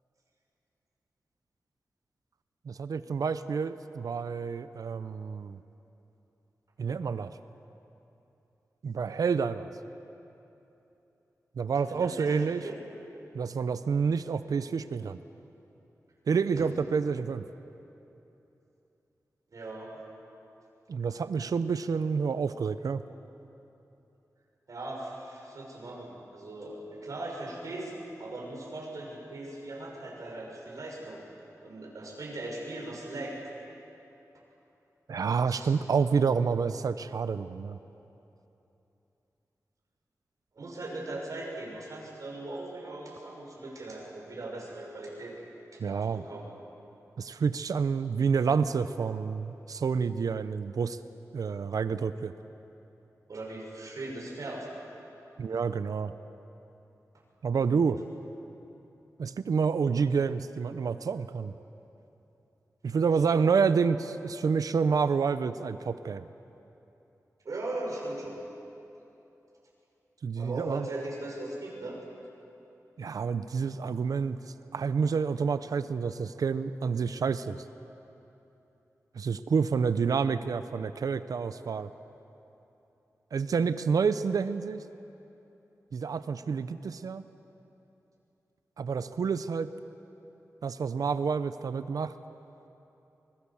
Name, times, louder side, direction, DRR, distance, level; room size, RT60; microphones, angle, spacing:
voice 1, 2.7-5.6 6.8-7.3 8.8-9.7 11.6-12.6 13.3-15.2 16.3-17.5 20.9-23.0 35.1-37.8 45.8-46.2 47.2-51.0 51.3-52.3 55.4-56.1 57.4-58.0 59.2-61.5 62.8-66.3 70.2-70.9 73.0-74.4 74.7-77.6 79.2-81.9 83.3-84.8 85.9-87.2 88.8-89.7 90.6-92.1, right 5 dB, 85° right, 13 dB, 0.7 m, -28 dB
voice 2, 11.8-12.8 16.6-16.7 19.5-19.9 24.7-27.9 28.2-31.2 31.6-33.4 35.5-35.7 40.6-45.3 45.7-46.5 53.3-54.7 63.3-63.7 67.4-68.4 70.4-72.0, right 2 dB, 65° right, -2 dB, 5.8 m, -39 dB
25.5 x 21.5 x 7.1 m, 3.0 s
wide cardioid pair, 135°, 6 cm